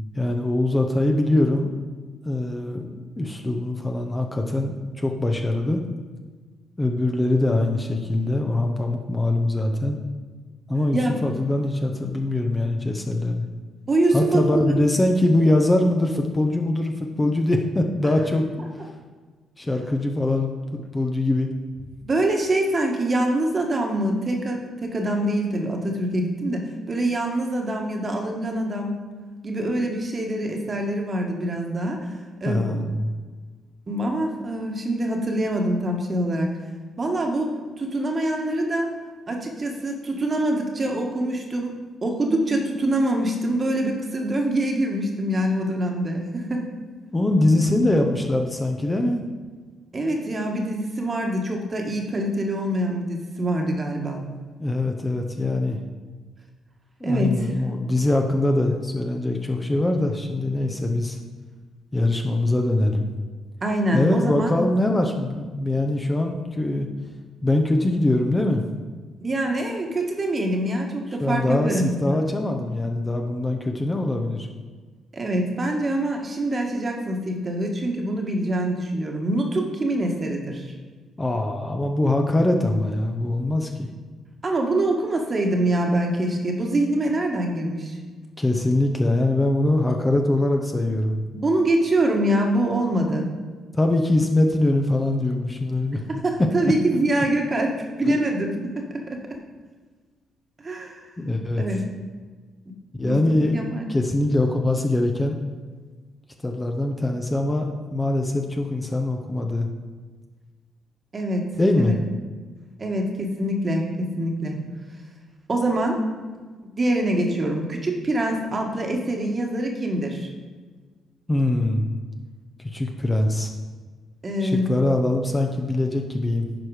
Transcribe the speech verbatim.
Yani Oğuz Atay'ı biliyorum. Ee, üslubunu falan hakikaten çok başarılı. Öbürleri de aynı şekilde. Orhan Pamuk malum zaten. Ama Yusuf Ya Atay'dan hiç hatır bilmiyorum yani hiç eserlerini. bu Yusuf Hatta bana Atıl desen ki bu yazar mıdır, futbolcu mudur, futbolcu diye daha çok şarkıcı falan, futbolcu gibi. böyle şey sanki yalnız adam mı? Tek, tek adam değil tabii, Atatürk'e gittim de. Böyle yalnız adam ya da alıngan adam gibi öyle bir şeyleri, eserleri vardı biraz daha. Ee, Ha, Ama e, şimdi hatırlayamadım tam şey olarak. Valla bu tutunamayanları da açıkçası tutunamadıkça okumuştum. Okudukça tutunamamıştım. Böyle bir kısır döngüye girmiştim yani o dönemde. onun dizisini de yapmışlardı sanki değil mi? Evet ya, bir dizisi vardı. Çok da iyi, kaliteli olmayan bir dizisi vardı galiba. Evet evet yani Evet. aynen o dizi hakkında da söylenecek çok şey var da şimdi neyse biz yarışmamıza dönelim. Aynen. O Evet bakalım zaman ne var? Yani şu an kö- ben kötü gidiyorum değil mi? yani kötü demeyelim ya. Çok da Şu an fark yok daha siftahı arasında. açamadım yani daha bundan kötü ne olabilir? Evet bence, ama şimdi açacaksın siftahı. Çünkü bunu bileceğini düşünüyorum. Nutuk kimin eseridir? Aa ama bu hakaret ama ya bu olmaz ki. Ama bunu okumasaydım ya ben, keşke. Bu zihnime nereden girmiş? Kesinlikle yani ben bunu hakaret olarak sayıyorum. Bunu geçiyorum ya, bu olmadı. Tabii ki İsmet İnönü falan diyormuşum öyle. Tabii ki Ziya Gökalp. Bilemedim. Evet. Evet. Mustafa Yani Kemal. kesinlikle okuması gereken kitaplardan bir tanesi ama maalesef çok insan okumadı. Evet, Değil mi? evet. Evet, kesinlikle, kesinlikle. O zaman diğerine geçiyorum. Küçük Prens adlı eserin yazarı kimdir? Hmm. Küçük Prens. Şıkları Ee, alalım sanki bilecek gibiyim.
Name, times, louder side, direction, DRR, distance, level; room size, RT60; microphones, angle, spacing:
voice 1, 0.1-1.7 2.2-5.8 6.8-10.0 10.7-13.4 14.1-18.4 19.6-21.5 32.5-33.1 47.1-49.2 54.6-55.8 57.0-61.2 61.9-63.1 63.9-66.9 67.4-68.6 71.2-74.5 81.2-83.9 88.4-91.2 93.8-96.0 98.0-98.2 101.2-101.6 103.0-103.6 103.9-105.3 106.4-109.7 111.6-111.9 121.3-121.9 122.6-123.5 124.4-126.5, left 2 dB, 15° left, 3 dB, 0.9 m, -22 dB
voice 2, 13.8-14.8 22.0-29.0 29.4-32.0 32.4-32.8 33.9-36.5 37.0-38.9 39.3-41.7 42.0-46.7 49.9-54.3 57.0-57.4 63.6-64.5 69.2-72.2 75.1-80.7 84.4-88.0 91.3-93.3 96.2-99.2 100.6-101.0 101.6-101.8 103.0-103.9 111.1-111.4 111.8-111.9 112.8-114.5 115.5-116.0 116.7-120.3 124.2-124.7, right 1 dB, 35° right, 2 dB, 1.5 m, -25 dB
10.5 x 4.8 x 4.9 m, 1.4 s
cardioid pair, 90°, 0 cm